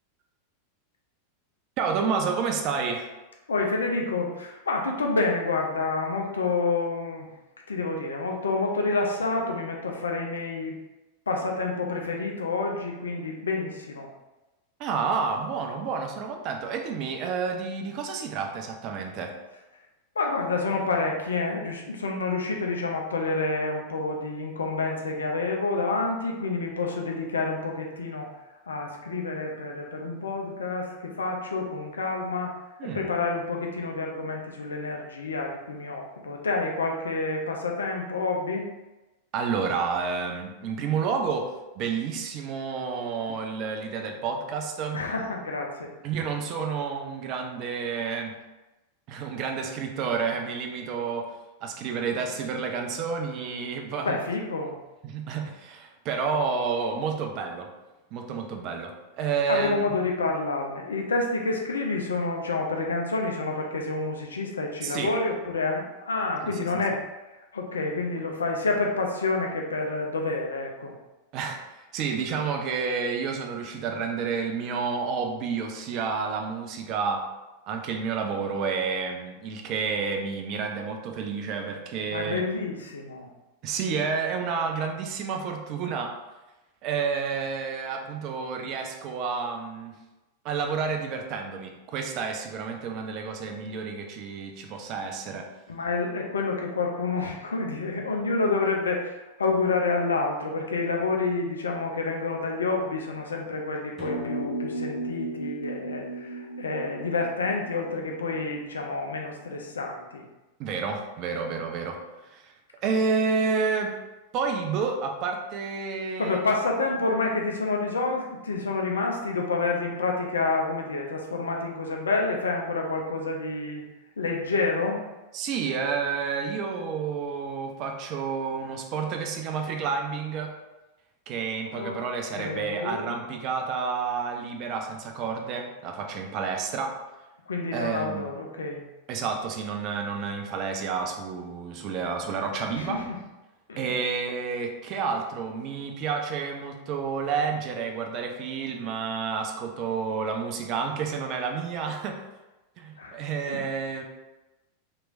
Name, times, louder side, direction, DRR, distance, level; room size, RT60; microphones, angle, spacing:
voice 1, 1.8-3.1 14.8-19.4 32.8-33.0 39.3-45.0 46.0-48.4 49.1-51.3 51.6-54.2 55.0-57.7 58.1-59.9 64.8-65.1 66.4-66.8 71.3-71.6 71.9-77.3 77.7-82.5 83.6-86.2 86.8-89.9 90.4-95.5 110.6-112.5 112.8-114.0 114.3-116.4 125.3-130.5 131.3-137.0 137.7-138.3 139.1-143.0 143.8-152.2 152.8-154.0, right 5 dB, 40° right, 3 dB, 0.4 m, -30 dB
voice 2, 3.5-7.3 7.7-10.8 11.3-14.1 20.2-28.3 28.7-32.5 32.9-38.7 44.9-45.9 54.0-54.7 59.5-67.0 67.5-70.9 82.1-83.3 95.7-110.2 116.2-123.8 124.2-125.0 131.7-132.0 132.4-133.2 137.5-138.8 142.8-143.2 143.7-143.9 153.0-153.2 153.5-153.6, left 3 dB, 70° left, 1 dB, 0.5 m, -28 dB
sound 1, 104.0-108.5, right 1 dB, 5° right, 1.0 m, -35 dB
3.0 x 2.9 x 2.4 m, 1.0 s
figure-of-eight pair, 90°, 0 cm